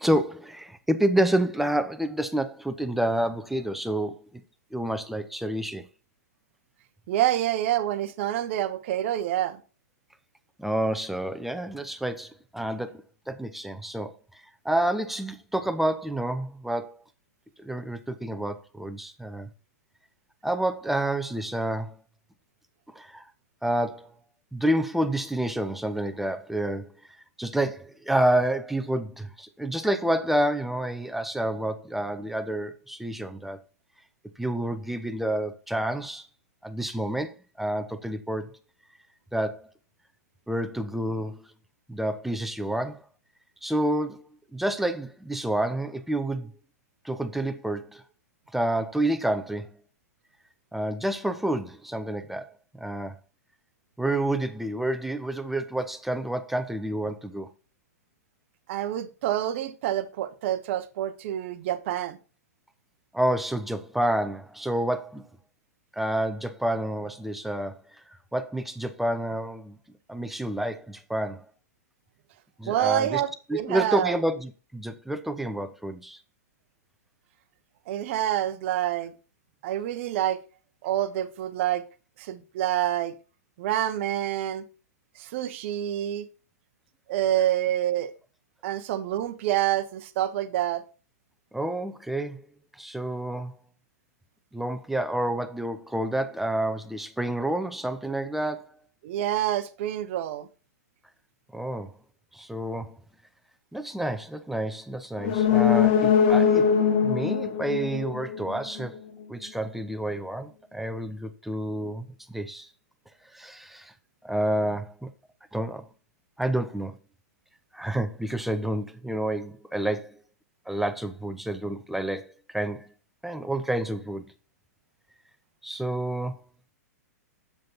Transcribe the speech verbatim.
So if it doesn't uh, it does not put in the avocado, so it, you must like cherish it. Yeah, yeah, yeah. When it's not on the avocado, yeah. Oh, so yeah, that's quite uh, that that makes sense. So uh, let's talk about you know what we're we're talking about foods. Uh, how about uh, what's this? Uh, uh, dream food destination, something like that. Yeah. Just like uh, if you could, just like what uh, you know, I asked about uh, the other session that if you were given the chance at this moment uh, to teleport that where to go the places you want. So just like this one, if you would to could teleport uh, to any country uh, just for food, something like that. Uh, where would it be? Where do you, where, where- what's coun- what country do you want to go? I would totally teleport, teletransport to Japan. Oh, so Japan. So what uh, Japan was this? Uh, what makes Japan uh, makes you like Japan? J- Well, Uh, I this have it we're talking has about J- J- we're talking about foods. it has like I really like all the food like su- like ramen, sushi, uh, and some lumpias and stuff like that. Okay, so lumpia or what do you call that? Uh, was the spring roll or something like that? Yeah, spring roll. Oh, so that's nice. That's nice. That's nice. Uh, if uh, if me, if I were to ask if, which country do I want, I will go to what's this? Uh, I don't know. I don't know because I don't. You know, I I like lots of foods. I don't. I like kind and all kinds of food. So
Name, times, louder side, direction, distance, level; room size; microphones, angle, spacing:
voice 1, 0.0-4.4 4.7-5.9 10.6-14.1 14.6-17.0 17.6-19.5 20.4-21.9 22.9-23.3 23.6-24.1 24.5-26.9 27.4-33.6 34.4-36.2 36.6-38.6 39.3-39.7 40.5-41.5 41.9-43.0 43.6-44.2 44.5-46.5 47.0-48.0 48.5-49.7 50.7-53.2 54.0-57.5 63.1-65.2 65.9-67.8 68.3-69.8 70.1-71.5 72.6-73.2 73.5-76.2 91.5-92.4 92.8-93.5 94.5-98.7 101.5-101.9 102.3-102.9 103.7-109.0 109.3-112.7 113.3-113.9 114.2-115.1 115.5-115.8 116.4-117.0 117.7-120.2 120.7-122.9 123.2-124.3 125.6-126.4, right 1 dB, ahead, 0.6 m, -29 dB
voice 2, 7.1-9.6 58.7-62.2 72.7-74.2 77.9-79.1 79.6-80.4 80.8-81.8 82.2-83.1 83.6-84.6 85.2-86.3 87.1-88.1 88.6-90.8 99.0-100.5, right 12 dB, 45° right, 0.8 m, -27 dB
sound 1, 105.2-108.9 109.2-109.3, left 7 dB, 40° left, 1.2 m, -22 dB
7.6 x 7.4 x 2.8 m
figure-of-eight pair, 105°, 9 cm